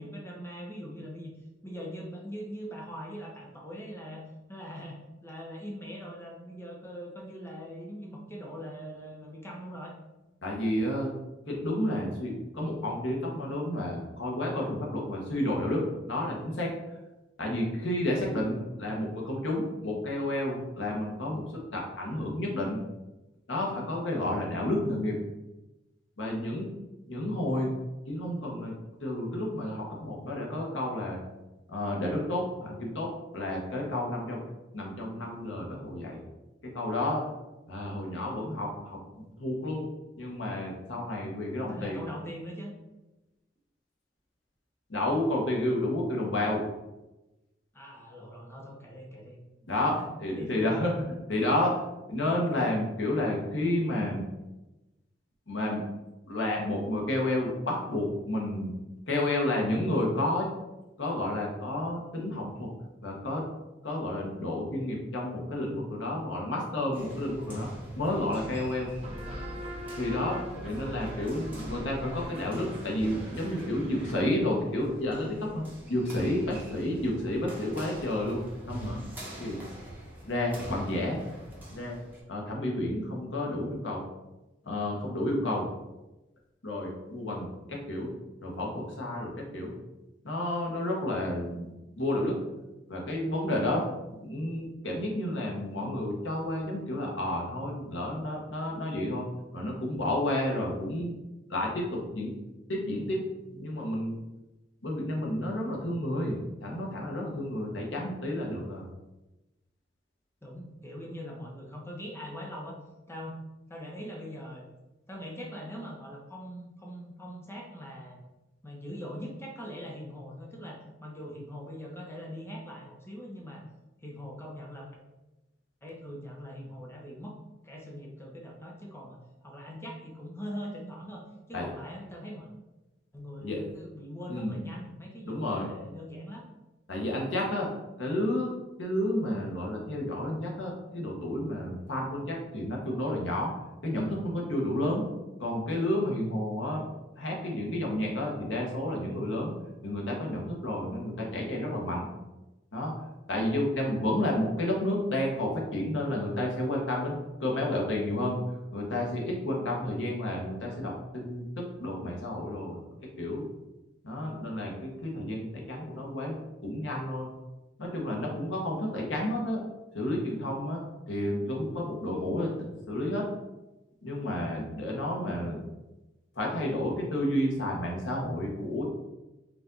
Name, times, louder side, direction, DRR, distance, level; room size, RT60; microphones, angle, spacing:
voice 1, 0.0-1.3 1.6-4.2 4.5-9.9 41.7-42.7 47.7-49.4 50.0-50.7 110.4-112.8 113.1-113.4 113.7-114.6 115.1-118.2 118.6-123.6 124.0-124.9 125.8-127.4 127.6-132.5 133.1-136.4, equal, 15° left, -1 dB, 0.9 m, -42 dB
voice 2, 10.4-11.1 11.5-16.7 17.4-22.8 23.5-25.2 26.2-26.7 27.0-27.7 28.1-28.7 29.0-31.2 31.7-34.4 34.7-36.2 36.7-37.2 37.7-39.9 40.2-42.0 44.9-46.6 49.7-51.8 52.1-54.2 55.5-55.8 56.3-58.7 59.1-60.5 61.0-62.7 63.0-63.5 63.8-67.7 67.9-68.9 70.0-75.6 75.9-79.0 79.4-79.6 80.2-81.2 81.7-82.0 82.3-84.0 84.6-85.7 86.6-88.1 88.4-89.7 90.2-91.7 92.0-92.4 92.9-93.9 94.2-99.2 99.5-101.1 101.5-102.3 102.7-103.2 103.5-104.2 104.8-108.9 131.5-131.7 133.4-133.6 134.3-134.6 135.3-135.7 136.9-137.7 138.0-138.5 138.8-143.5 143.8-145.0 145.4-146.8 147.2-149.6 149.8-152.1 152.7-152.9 153.3-158.4 158.7-162.8 163.2-163.5 164.0-166.4 166.6-167.3 167.8-169.6 169.9-170.8 171.1-172.5 172.9-173.2 174.0-175.7 176.4-178.8, left 1 dB, 75° left, -1 dB, 1.1 m, -31 dB
sound 1, 66.9-82.2, right 1 dB, 10° right, 1.2 m, -44 dB
sound 2, 69.0-76.4, equal, 35° right, 1.2 m, -42 dB
4.8 x 2.5 x 3.9 m, 1.0 s
head